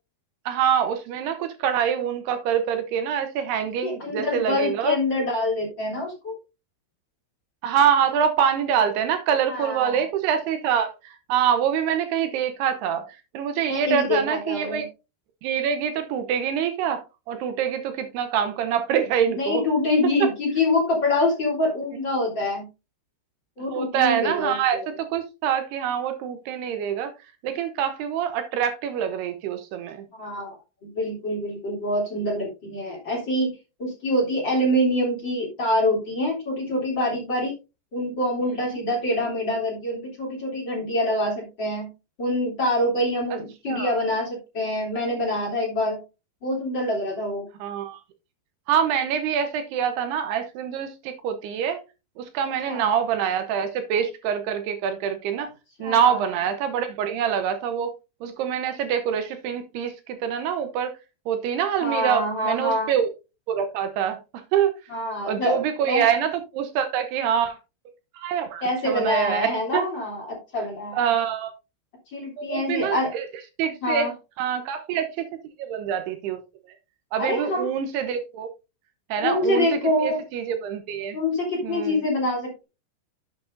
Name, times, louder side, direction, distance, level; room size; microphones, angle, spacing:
voice 1, 0.5-5.0 7.6-14.9 15.4-19.6 20.2-20.3 23.7-27.1 27.4-30.0 43.7-44.0 47.6-48.0 48.7-51.8 52.2-55.5 55.8-57.9 58.2-60.9 61.3-63.1 63.5-64.2 64.5-64.7 65.2-67.6 68.1-69.8 71.0-71.5 72.4-73.3 73.6-74.1 74.4-75.3 75.6-76.4 77.1-78.5 79.1-81.2 81.6-82.0, right 8 dB, 75° right, 2.8 m, -25 dB
voice 2, 3.8-6.4 9.5-10.0 13.7-14.8 19.4-22.6 23.6-24.9 30.2-30.5 30.8-33.5 33.8-37.5 37.9-41.9 42.2-46.0 46.4-47.4 52.6-52.9 55.8-56.2 61.8-62.9 64.9-66.1 68.6-71.0 72.1-73.1 73.8-74.1 77.2-77.7 79.2-80.2 81.1-82.6, left 1 dB, 30° left, 3.2 m, -25 dB
11.0 x 8.4 x 2.6 m
omnidirectional pair, 5.0 m